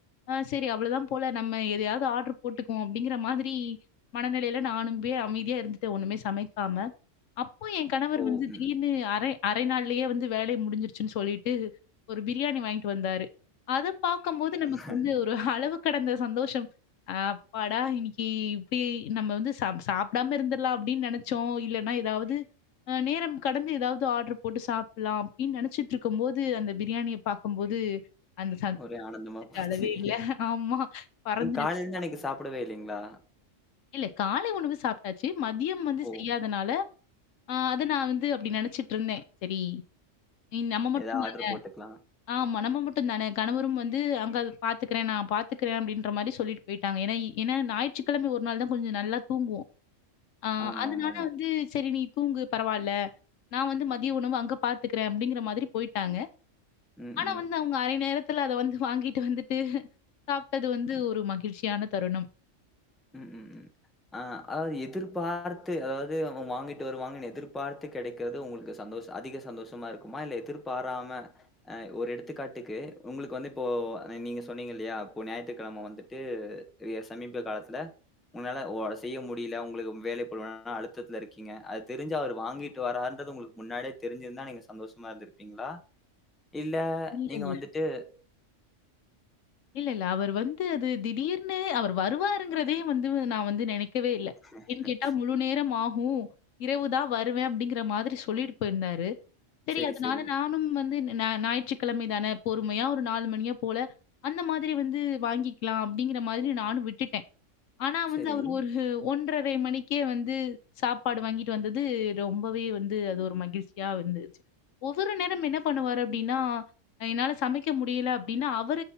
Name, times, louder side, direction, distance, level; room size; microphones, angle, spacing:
voice 1, 0.3-3.8 4.1-6.9 7.4-11.7 12.1-13.3 13.7-16.7 17.1-22.5 22.9-28.0 28.4-28.8 29.5-31.7 33.9-36.9 37.5-39.8 40.5-41.6 42.3-49.6 50.4-53.1 53.5-56.3 57.2-59.9 60.3-62.3 87.1-87.6 89.7-94.3 94.7-96.3 96.6-99.2 99.7-103.9 104.2-107.2 107.8-114.3 114.8-116.6 117.0-118.8, left 8 dB, 80° left, 1.1 m, -30 dB
voice 2, 8.2-8.8 14.6-15.0 28.8-30.1 31.4-33.2 36.0-36.2 41.0-42.0 50.6-51.3 57.0-57.4 63.1-63.7 64.1-71.3 71.7-77.9 78.3-85.8 86.5-88.1 94.5-94.6 95.0-95.1 99.8-100.3 108.2-108.6, left 2 dB, ahead, 0.7 m, -36 dB
7.9 x 4.1 x 5.6 m
omnidirectional pair, 1.3 m